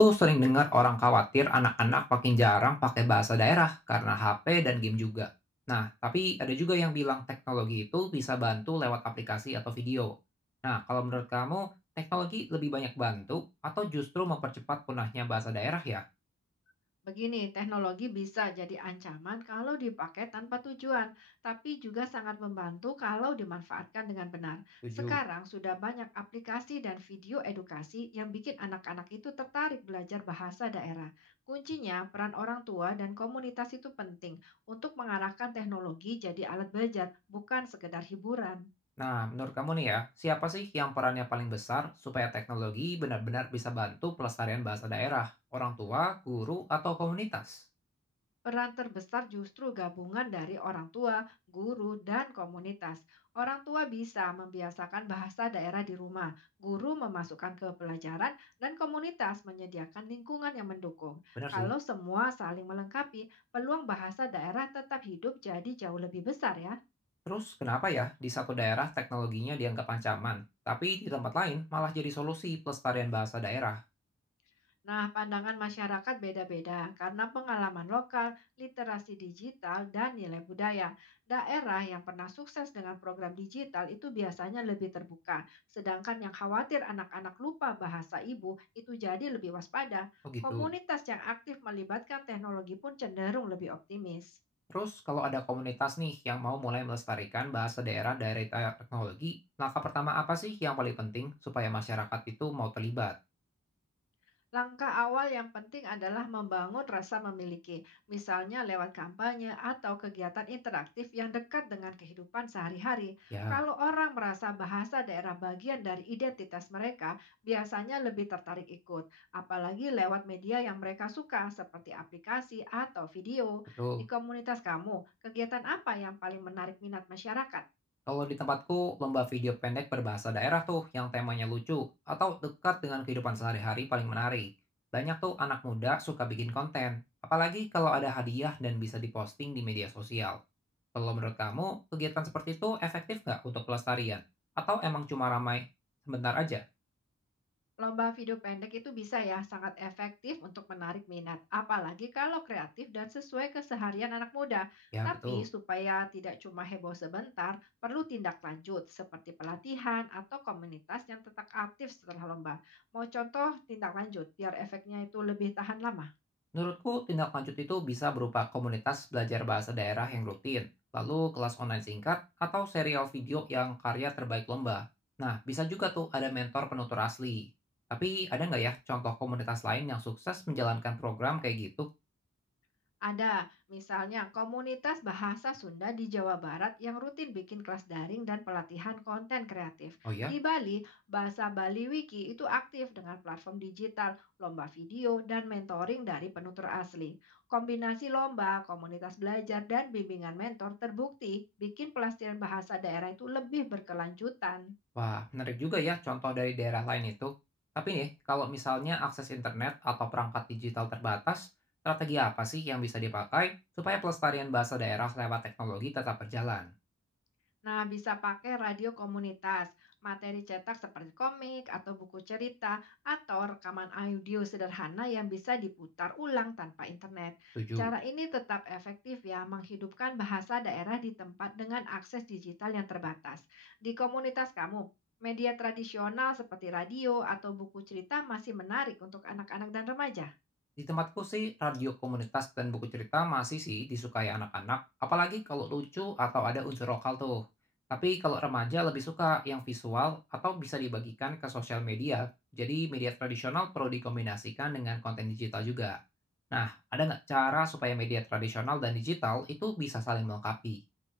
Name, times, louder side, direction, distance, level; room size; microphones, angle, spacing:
voice 1, 0.0-5.3 5.7-10.1 10.6-11.7 12.1-16.0 24.8-25.2 39.0-47.6 61.4-61.7 67.3-73.8 90.2-90.7 94.7-103.1 113.3-113.6 123.8-124.0 128.1-134.5 134.9-137.0 137.3-140.4 140.9-144.2 144.7-145.6 146.1-146.6 154.9-155.4 166.5-170.7 170.9-174.8 175.2-177.5 178.0-181.9 190.0-190.3 205.0-207.3 207.8-211.5 211.8-213.5 213.8-216.7 227.6-227.9 240.8-247.4 247.9-250.2 250.4-252.3 252.5-256.0 256.5-260.8, left 1 dB, 15° left, 0.5 m, -33 dB
voice 2, 17.0-24.8 25.1-31.1 31.5-38.7 48.4-51.2 51.5-53.0 53.3-56.3 56.6-63.3 63.5-66.8 74.8-78.3 78.6-88.5 88.9-90.1 90.4-94.3 104.5-123.8 124.1-127.6 147.8-157.6 157.8-161.2 161.5-166.1 183.0-194.1 194.4-197.2 197.5-204.7 217.6-219.7 220.0-234.9 235.2-240.3, left 5 dB, 75° left, 0.5 m, -36 dB
3.0 x 2.0 x 3.0 m
head